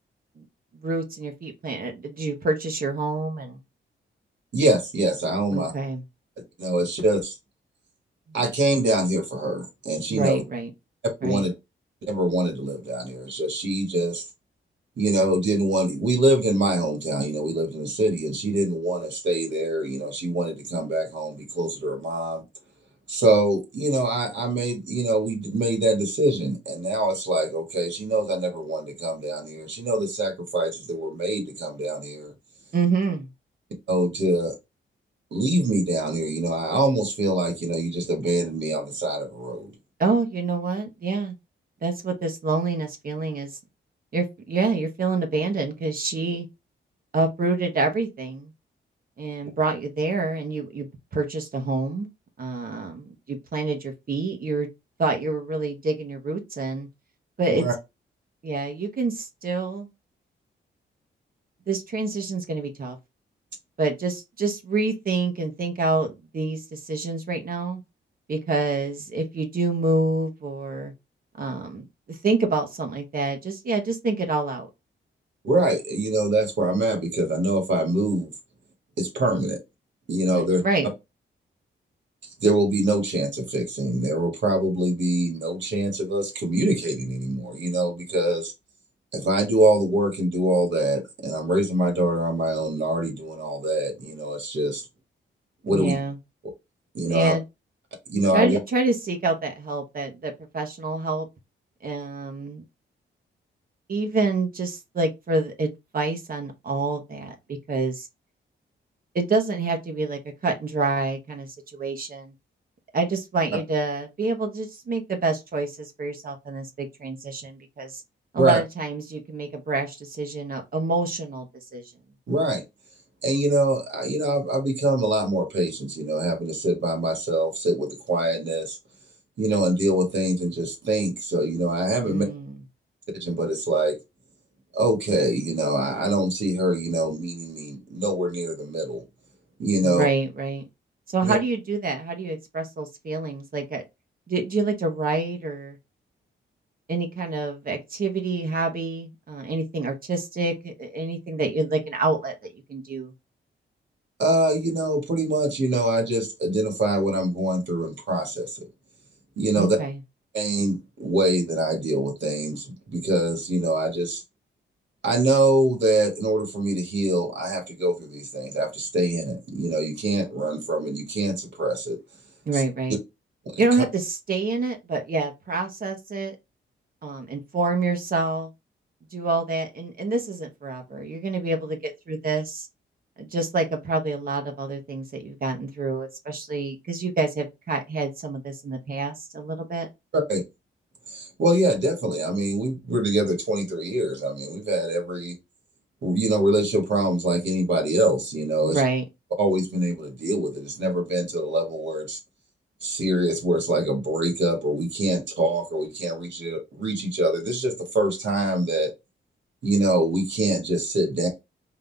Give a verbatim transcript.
roots and your feet planted. Did you purchase your home and Yes, yes, I own my Okay. you know, it's just I came down here for her, and she Right, knows right, never right. wanted never wanted to live down here. So she just, you know, didn't want we lived in my hometown, you know, we lived in the city, and she didn't want to stay there. You know, she wanted to come back home, be closer to her mom. So, you know, I, I made, you know, we d- made that decision. And now it's like, okay, she knows I never wanted to come down here. She knows the sacrifices that were made to come down here, Mhm. you know, to leave me down here. You know, I almost feel like, you know, you just abandoned me on the side of the road. Oh, you know what? Yeah. That's what this loneliness feeling is. You're yeah, you're feeling abandoned because she uprooted everything and brought you there and you you purchased a home. Um, you planted your feet. You thought you were really digging your roots in. But it's Right. yeah, you can still this transition is going to be tough. But just just rethink and think out these decisions right now because if you do move or um think about something like that, just yeah, just think it all out. Right. You know, that's where I'm at because I know if I move, it's permanent. You know, there's Right. there will be no chance of fixing. There will probably be no chance of us communicating anymore, you know, because if I do all the work and do all that, and I'm raising my daughter on my own and already doing all that, you know, it's just, what do we, Yeah. you know, Yeah. I, you know, I Try to want, try to seek out that help, that that professional help. Um even just like for the advice on all that because it doesn't have to be like a cut and dry kind of situation. I just want you to be able to just make the best choices for yourself in this big transition because a lot right, of times you can make a brash decision, a emotional decision. right. And you know, I, you know, I've, I've become a lot more patient. You know, having to sit by myself, sit with the quietness, you know, and deal with things and just think. So, you know, I haven't made Mm, a decision, but it's like, okay, you know, I, I don't see her, you know, meeting me nowhere near the middle. You know, right, right. So how yeah, do you do that? How do you express those feelings? Like, uh, do, do you like to write or any kind of activity, hobby, uh, anything artistic, a- anything that you like an outlet that you can do? uh, you know, pretty much, you know, I just identify what I'm going through and process it. You know, that's Okay. the main way that I deal with things because, you know, I just I know that in order for me to heal, I have to go through these things. I have to stay in it. You know, you can't run from it. You can't suppress it. So Right, right. when You it don't have comes, to stay in it, but yeah, process it, um, inform yourself, do all that. And, and this isn't forever. You're going to be able to get through this, uh, just like a, probably a lot of other things that you've gotten through, especially because you guys have ca- had some of this in the past a little bit. right. Well, yeah, definitely. I mean, we were together twenty-three years. I mean, we've had every, you know, relationship problems like anybody else. You know, it's Right. always been able to deal with it. It's never been to the level where it's serious, where it's like a breakup or we can't talk or we can't reach it, reach each other. This is just the first time that, you know, we can't just sit down.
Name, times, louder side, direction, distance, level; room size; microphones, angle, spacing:
voice 1, 0.8-3.6 5.5-6.0 10.1-10.7 11.2-11.4 32.7-33.3 40.0-41.3 41.8-43.5 44.1-46.5 47.1-48.5 49.2-52.1 52.4-54.7 55.0-56.9 57.4-57.6 58.4-59.9 61.7-63.0 63.8-67.8 68.3-70.9 71.4-74.7 80.3-80.9 95.7-96.1 97.1-97.4 98.3-101.3 101.8-102.6 103.9-107.3 107.7-108.1 109.1-112.3 112.9-118.0 118.3-121.5 121.7-121.8 132.0-132.5 139.8-140.7 141.1-143.8 144.3-145.8 146.9-152.3 152.7-153.1 159.6-160.0 172.5-173.0 173.6-176.3 177.0-178.5 179.1-182.7 183.2-189.9 198.6-199.0, right 3 dB, 45° right, 1.0 m, -27 dB
voice 2, 4.5-5.7 6.6-7.3 8.3-10.4 11.2-11.5 12.1-14.2 15.0-22.4 23.1-32.3 33.9-34.5 35.3-39.7 57.5-57.7 75.4-78.3 79.0-79.6 80.1-80.6 82.4-88.5 89.1-94.8 95.7-96.0 96.9-97.3 98.1-98.6 118.4-118.6 122.3-122.6 123.2-128.8 129.4-132.3 133.2-133.9 134.7-139.0 139.6-140.1 141.2-141.4 154.2-158.6 159.4-159.8 160.3-164.2 165.0-172.0 172.5-172.6 190.1-190.4 191.1-195.3 196.0-198.8 199.4-202.2 202.8-208.9 209.6-211.3, right 1 dB, 70° right, 1.9 m, -24 dB
3.9 x 2.7 x 3.4 m
cardioid pair, 90°, 20 cm